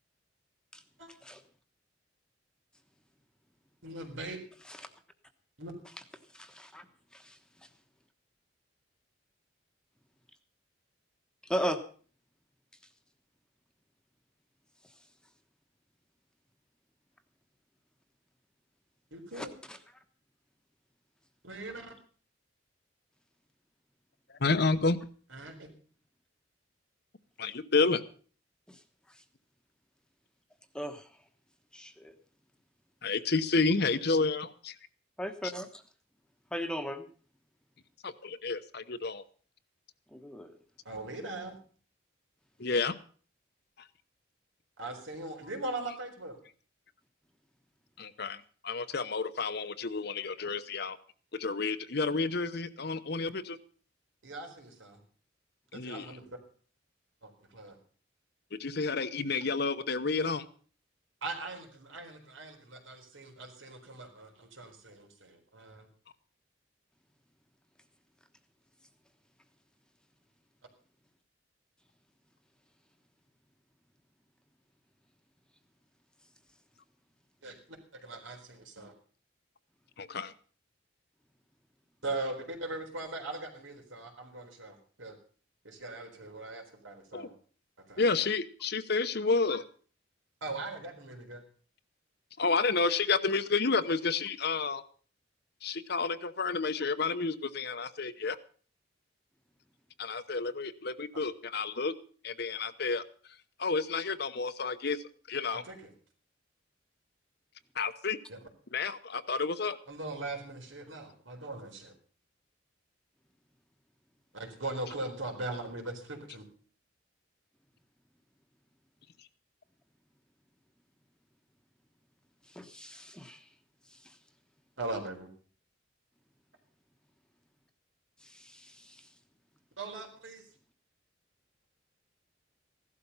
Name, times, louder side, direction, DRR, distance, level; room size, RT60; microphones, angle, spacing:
voice 1, 3.8-4.4 5.6-5.7 19.1-19.5 21.4-21.9 25.3-25.7 40.8-41.5 44.8-46.4 54.2-55.0 55.7-56.3 57.2-57.8 61.2-65.9 77.4-78.9 82.0-85.2 85.6-87.3 87.8-88.3 90.4-91.4 105.5-105.9 108.3-108.5 109.9-111.9 114.3-116.4 124.8-125.3 129.8-130.5, right 2 dB, 85° right, 3 dB, 4.2 m, -40 dB
voice 2, 6.3-6.8 7.1-7.4 11.5-11.8 19.4-19.8 30.7-31.0 31.7-32.1 35.2-35.7 36.5-37.1 40.1-40.5 122.5-123.4 128.3-129.0, equal, 5° left, 7 dB, 1.2 m, -37 dB
voice 3, 24.4-25.0 27.4-28.0 33.0-34.7 38.0-39.2 42.6-42.9 48.0-48.4 48.6-51.0 51.4-53.6 55.7-56.0 58.6-60.4 80.0-80.3 87.1-87.3 88.0-89.6 92.4-94.8 95.6-98.4 100.0-101.9 102.2-103.0 103.6-105.0 105.3-105.6 107.8-108.2 108.7-109.8, left 4 dB, 55° left, 12 dB, 0.9 m, -30 dB
16.0 x 12.5 x 5.7 m, 0.43 s
head